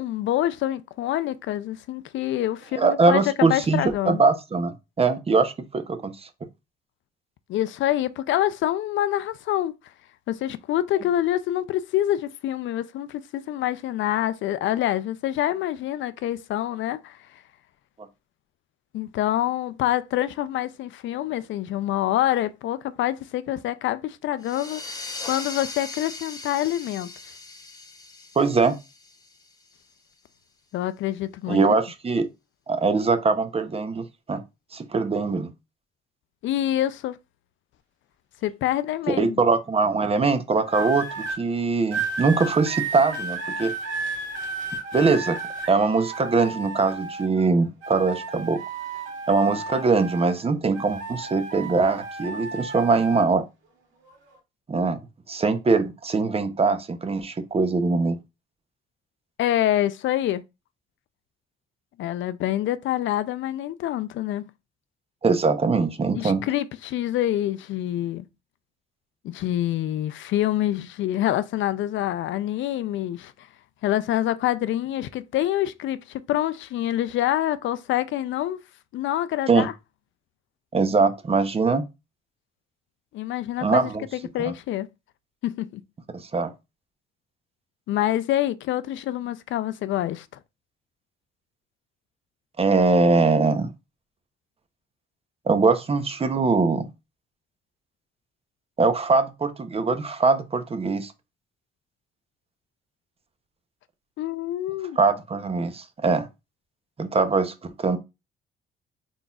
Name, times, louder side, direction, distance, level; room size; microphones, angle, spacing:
voice 1, 0.0-4.2 7.5-9.7 10.3-17.2 18.9-27.1 30.7-31.6 36.4-37.2 38.4-39.4 59.4-60.4 62.0-64.5 66.1-68.3 69.2-73.5 73.8-78.6 78.9-79.7 83.1-83.9 84.3-84.9 85.4-85.8 87.9-90.3 104.2-105.0, left 13 dB, 75° left, 0.4 m, -26 dB
voice 2, 2.7-6.1 28.4-28.8 31.5-32.3 32.7-34.4 34.7-35.5 39.1-43.7 44.9-45.4 45.7-48.6 49.3-53.4 54.7-58.2 65.2-66.4 79.5-79.7 80.7-81.8 83.6-84.0 84.4-84.5 86.1-86.5 92.6-93.7 95.5-96.9 98.8-101.1 105.0-106.3 107.0-108.0, right 4 dB, 30° right, 0.7 m, -22 dB
sound 1, 24.4-29.7, left 3 dB, 20° left, 0.8 m, -39 dB
sound 2, 40.7-41.4 41.9-47.4 47.8-50.4 50.7-53.3 54.0-54.3, right 3 dB, 90° right, 1.5 m, -33 dB
4.0 x 3.9 x 2.3 m
cardioid pair, 90°, 20 cm